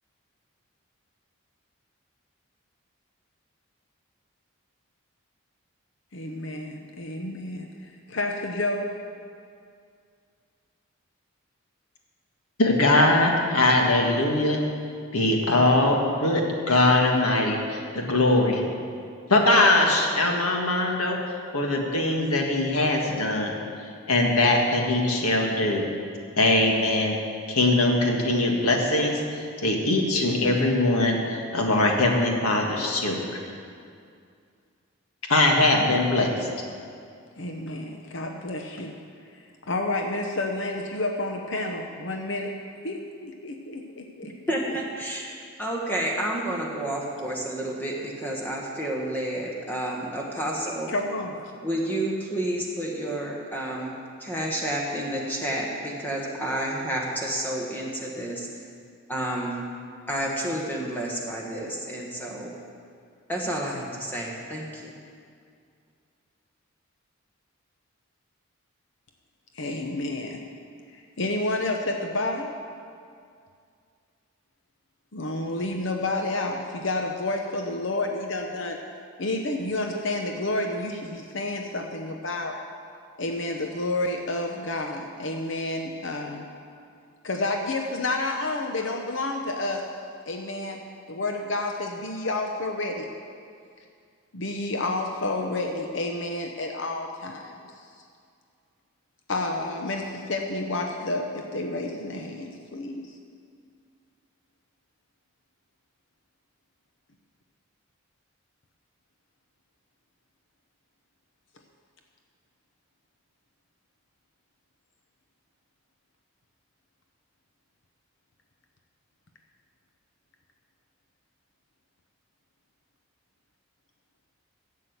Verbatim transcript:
Amen. Amen. Pastor Joe. To God, hallelujah, be all good God Almighty, the glory. Baba Shamamando for the things that he has done and that that he shall do. Amen. Kingdom continued blessings to each and every one of our Heavenly Father's children. I have been blessed. Amen. God bless you. All right, Minister Landis, you up on the panel. One minute. Okay, I'm going to go off course a little bit because I feel led. Um, Apostle, Come on. will you please put your um, Cash App in the chat because I have to sow into this. Um, I have truly been blessed by this. And so that's all I have to say. Thank you. Amen. Anyone else at the bottom? Don't leave nobody out. If you got a voice for the Lord, he done done anything. You understand the glory, then you should be saying something about, amen, the glory of God. Amen. Um, because our gifts is not our own. They don't belong to us. Amen. The word of God says, be ye also ready. Be ye also ready. Amen. At all times. Uh, Minister Stephanie, watch the, if they raise their hands, please.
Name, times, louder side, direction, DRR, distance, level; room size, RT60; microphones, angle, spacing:
voice 1, 6.1-7.7 8.1-9.0 37.4-39.0 39.7-42.5 42.8-44.3 50.9-51.4 69.6-70.4 71.2-72.5 75.1-78.8 79.2-82.6 83.2-86.4 87.2-89.8 90.3-90.8 91.1-93.1 94.3-97.7 99.3-103.0, left 2 dB, 55° left, 3 dB, 0.8 m, -30 dB
voice 2, 12.6-14.6 15.1-18.6 19.3-21.2 21.5-23.6 24.1-25.8 26.4-27.1 27.5-33.2 35.3-36.5, left 2 dB, 90° left, 1 dB, 1.7 m, -21 dB
voice 3, 44.5-45.3 45.6-50.9 51.6-53.9 54.2-58.5 59.1-59.5 60.1-62.5 63.3-65.0, right 1 dB, 10° left, -2 dB, 1.5 m, -30 dB
12.0 x 7.6 x 8.0 m, 2.3 s
head